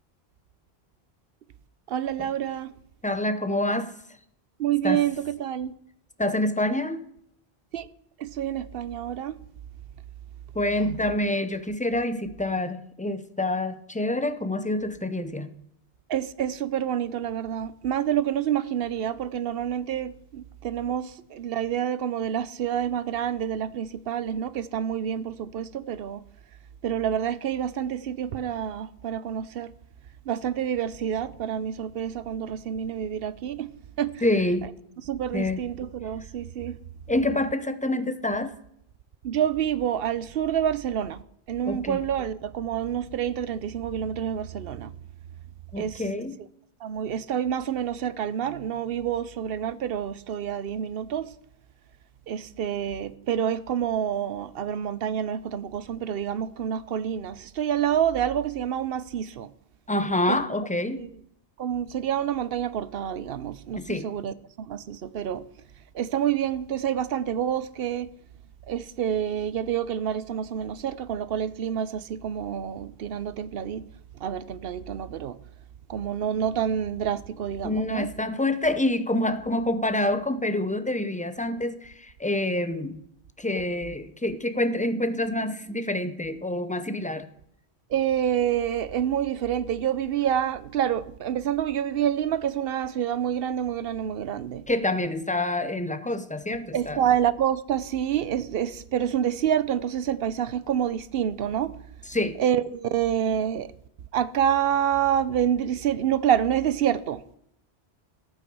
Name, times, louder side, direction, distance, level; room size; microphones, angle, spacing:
voice 1, 1.9-2.7 4.6-5.7 7.7-7.9 8.2-9.4 10.9-11.0 16.1-26.2 26.8-29.7 30.3-34.2 35.1-36.8 39.2-41.2 41.5-44.9 45.8-46.0 46.8-51.3 52.3-59.5 60.3-60.4 60.9-61.1 61.6-65.4 65.9-68.1 68.7-73.8 74.2-75.4 75.9-78.1 87.9-94.6 96.7-101.7 102.4-103.7 104.1-107.4, right 9 dB, 65° right, 0.8 m, -28 dB
voice 2, 3.0-3.9 4.8-5.0 6.2-7.1 10.5-15.5 34.2-34.7 35.3-35.6 37.1-38.6 41.6-42.0 45.7-46.4 59.9-61.1 63.8-64.1 77.6-83.0 83.4-87.3 94.7-97.0 102.1-102.4, left 1 dB, 10° left, 0.5 m, -27 dB
13.5 x 9.1 x 4.7 m
omnidirectional pair, 1.1 m